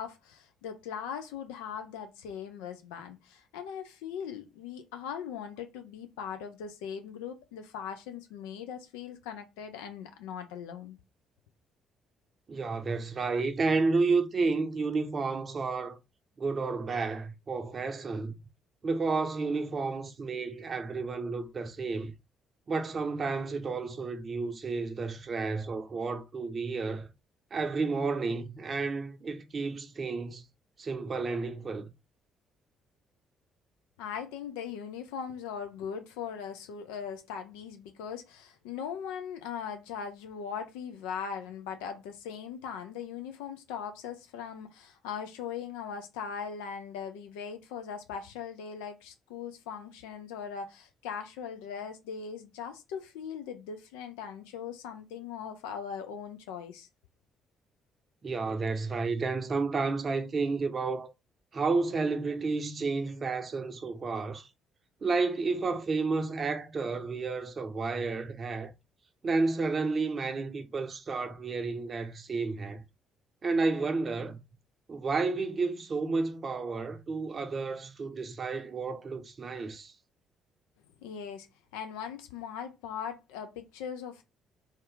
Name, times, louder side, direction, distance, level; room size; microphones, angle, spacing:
voice 1, 0.0-11.0 34.0-56.9 81.0-81.5 81.7-84.2, left 7 dB, 75° left, 0.4 m, -40 dB
voice 2, 12.5-16.0 16.4-18.3 18.8-22.1 22.7-27.1 27.5-30.4 30.8-31.9 58.2-61.1 61.5-64.5 65.0-68.7 69.2-72.8 73.4-74.4 74.9-79.9, right 4 dB, 40° right, 0.6 m, -31 dB
2.7 x 2.4 x 3.3 m
figure-of-eight pair, 45°, 0 cm